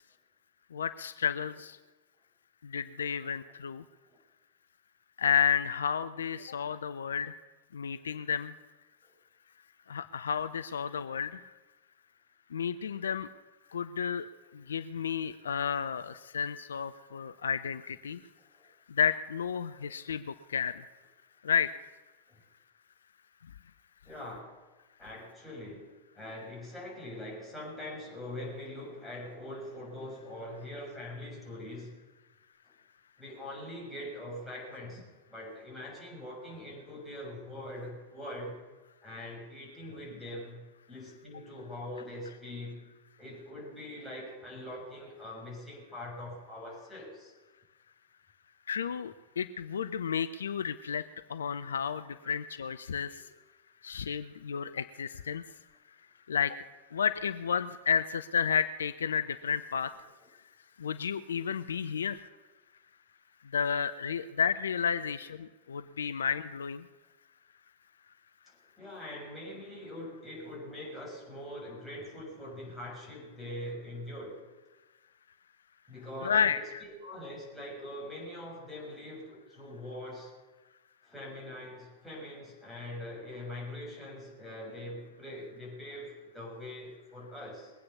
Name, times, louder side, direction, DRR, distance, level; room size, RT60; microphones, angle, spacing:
voice 1, 0.7-1.8 2.6-3.8 5.2-7.4 7.7-8.5 9.9-11.5 12.5-13.3 13.7-14.3 14.5-18.2 18.9-20.9 21.4-21.7 48.7-51.0 51.3-53.3 53.8-55.4 56.3-56.6 56.9-59.9 60.8-62.3 63.4-66.9 76.2-76.8, left 7 dB, 70° left, 14 dB, 0.4 m, -31 dB
voice 2, 24.0-24.5 25.0-25.9 26.1-32.0 33.2-38.5 39.0-42.8 43.2-47.3 53.2-53.3 64.9-65.0 68.5-74.4 75.9-80.3 81.0-87.7, left 1 dB, ahead, -5 dB, 6.6 m, -43 dB
21.5 x 8.6 x 6.9 m, 1.2 s
figure-of-eight pair, 90°, 0 cm